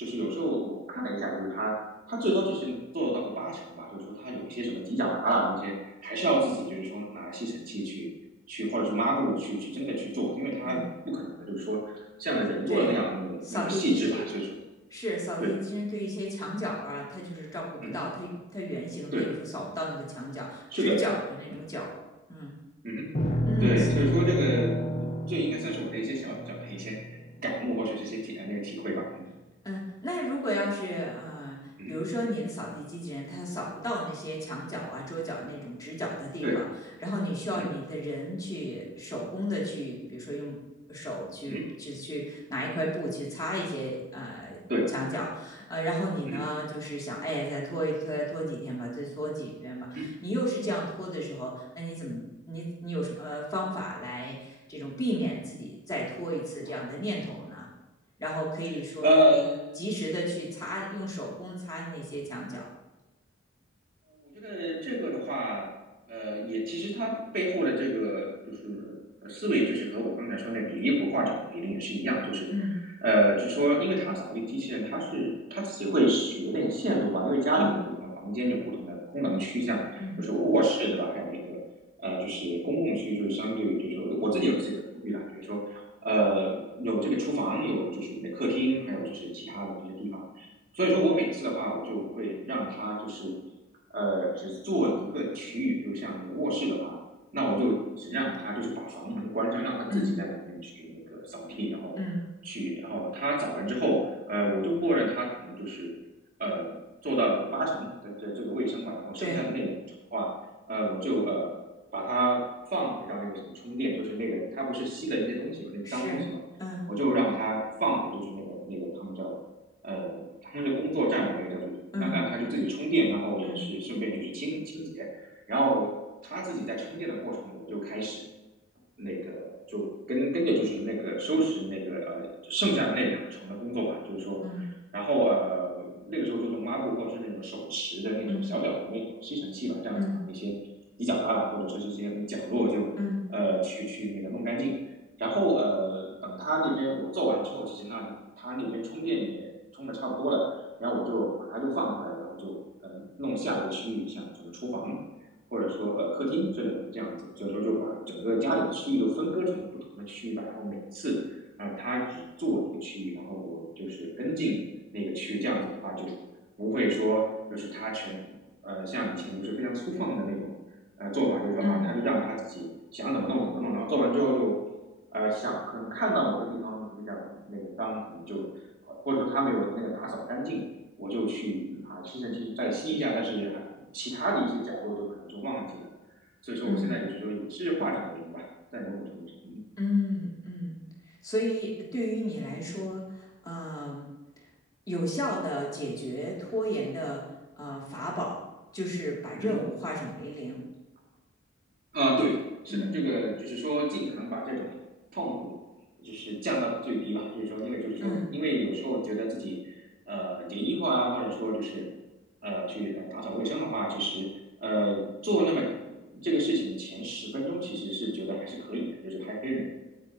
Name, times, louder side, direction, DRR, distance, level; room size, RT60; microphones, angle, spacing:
voice 1, 0.0-1.8 2.1-5.7 6.0-8.1 8.5-14.5 15.4-15.5 17.8-18.0 19.1-19.3 20.7-21.0 22.8-23.1 23.6-29.2 31.8-31.9 36.4-36.6 37.5-37.7 41.5-41.6 44.7-44.9 46.2-46.4 49.9-50.1 59.0-59.8 64.2-65.7 66.1-69.0 69.2-72.5 73.0-81.6 82.0-90.5 90.7-93.3 93.9-97.0 97.3-102.0 102.4-105.9 106.4-106.8 107.0-109.7 110.1-110.3 110.7-111.5 111.9-112.4 112.7-116.4 116.9-119.3 119.8-125.9 126.2-128.2 129.0-134.6 134.9-140.0 140.2-140.5 141.0-142.9 143.3-144.7 145.2-152.6 152.8-154.9 155.5-159.6 159.9-164.6 164.9-166.1 166.6-167.2 167.5-168.3 168.6-170.5 171.0-174.6 175.1-178.4 178.9-180.6 181.0-185.9 186.4-188.4 188.7-189.6 199.4-199.6 201.9-202.4 202.6-204.7 205.1-205.5 206.0-209.7 210.1-211.9 212.4-214.3 214.6-215.9 216.2-219.6, right 1 dB, 50° right, -3 dB, 3.1 m, -30 dB
voice 2, 13.5-14.2 14.9-21.9 22.3-22.6 23.4-23.9 29.6-36.6 37.0-40.6 40.9-44.6 44.9-52.2 52.5-57.7 58.2-59.2 59.8-62.7 72.5-72.8 77.6-77.7 80.0-80.2 99.9-100.2 102.0-102.2 109.2-109.4 115.8-116.2 116.6-116.9 121.9-122.2 123.4-123.6 134.4-134.7 138.3-138.5 139.9-140.2 143.0-143.2 171.6-171.9 186.6-186.9 189.8-190.8 191.2-194.1 194.9-197.2 197.6-198.4 198.7-200.6 202.7-203.0 208.0-208.3, equal, 20° left, -4 dB, 3.3 m, -33 dB
sound 1, 23.1-27.6, equal, 35° left, 0.8 m, -30 dB
18.0 x 9.3 x 3.2 m, 1.1 s
head